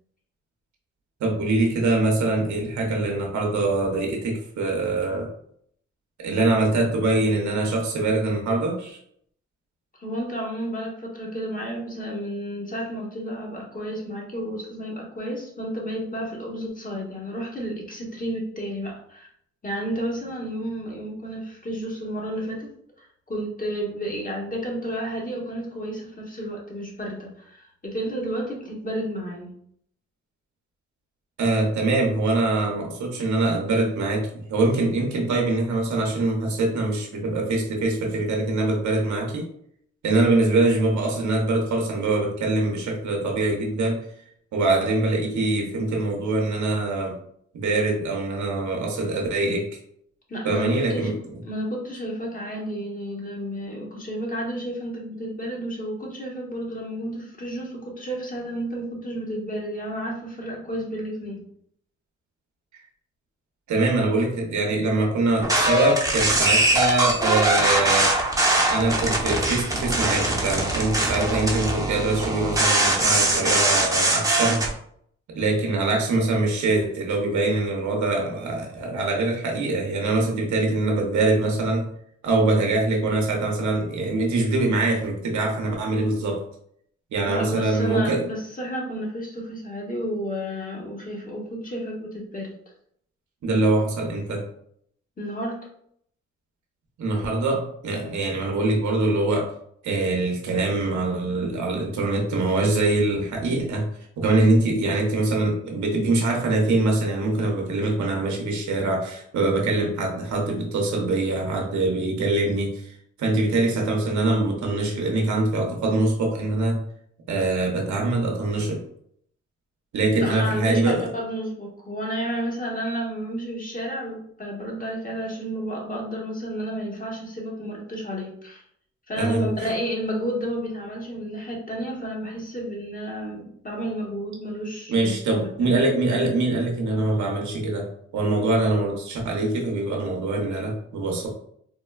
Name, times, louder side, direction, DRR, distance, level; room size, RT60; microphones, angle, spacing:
voice 1, 1.2-5.3 6.2-9.0 31.4-39.5 40.0-44.1 44.5-47.2 47.5-49.7 50.4-51.1 62.7-62.8 63.7-68.1 68.7-74.6 75.3-81.8 82.2-86.4 87.1-88.2 93.4-94.5 97.0-99.5 99.8-103.9 104.2-116.8 117.3-118.8 119.9-121.1 129.2-129.4 134.9-141.3, right 2 dB, 75° right, 0 dB, 0.8 m, -23 dB
voice 2, 10.0-19.3 19.6-22.7 23.0-29.6 50.3-61.5 87.3-92.5 95.2-95.6 120.2-128.6 129.1-135.8, equal, 30° left, -2 dB, 1.1 m, -31 dB
sound 1, 65.4-74.7, right 1 dB, 10° right, 0.8 m, -22 dB
3.7 x 2.2 x 2.2 m, 0.67 s
cardioid pair, 60°, 29 cm